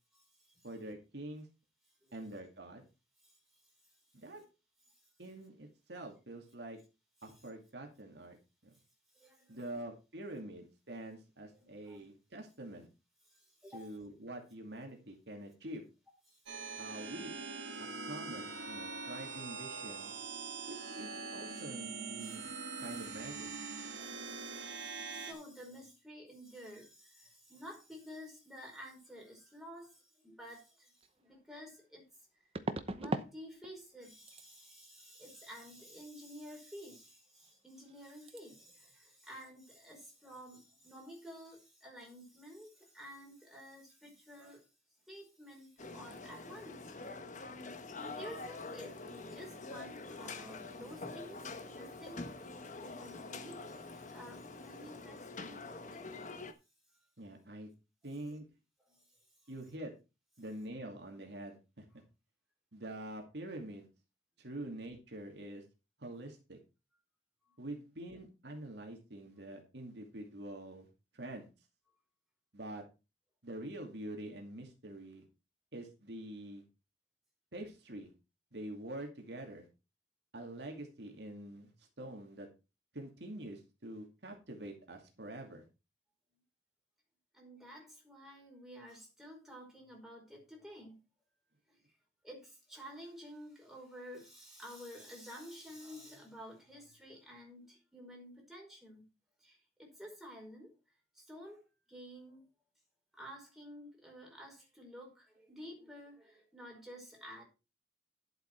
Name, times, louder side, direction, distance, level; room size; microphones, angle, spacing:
voice 1, 0.1-0.7 2.0-2.4 3.2-4.4 4.9-5.1 7.2-7.4 9.1-9.7 11.5-12.0 13.2-14.0 16.3-16.8 18.9-19.0 21.5-21.6 22.2-22.5 22.8-23.1 23.9-32.1 32.3-32.5 32.8-44.7 45.1-47.1 47.9-56.4 56.9-57.1 58.3-58.4 58.8-59.5 67.5-67.6 87.3-91.0 91.7-91.8 92.2-99.1 99.4-100.7 101.1-101.6 101.9-102.5 103.1-107.4, equal, ahead, 4.9 m, -52 dB
voice 2, 0.6-1.5 2.1-2.8 4.1-4.4 5.2-6.8 7.2-8.4 9.5-12.9 13.7-15.8 16.8-17.4 18.0-20.1 20.7-22.5 22.8-23.5 57.2-57.7 58.0-58.5 59.5-59.9 60.4-62.0 62.7-63.9 64.4-65.6 66.0-66.6 67.6-70.9 71.2-71.5 72.5-72.8 73.4-75.2 75.7-76.6 77.5-78.1 78.5-79.7 80.3-81.7 82.0-82.5 82.9-85.6, right 1 dB, 65° right, 2.4 m, -46 dB
sound 1, 16.5-25.3, right 4 dB, 85° right, 2.6 m, -43 dB
sound 2, 31.0-31.1 32.5-33.3 33.6-34.0 34.3-34.5 37.4-37.5 37.8-38.0 38.3-38.4, right 2 dB, 30° right, 0.9 m, -38 dB
sound 3, 45.8-56.5, left 3 dB, 45° left, 1.2 m, -46 dB
11.0 x 8.0 x 4.6 m
head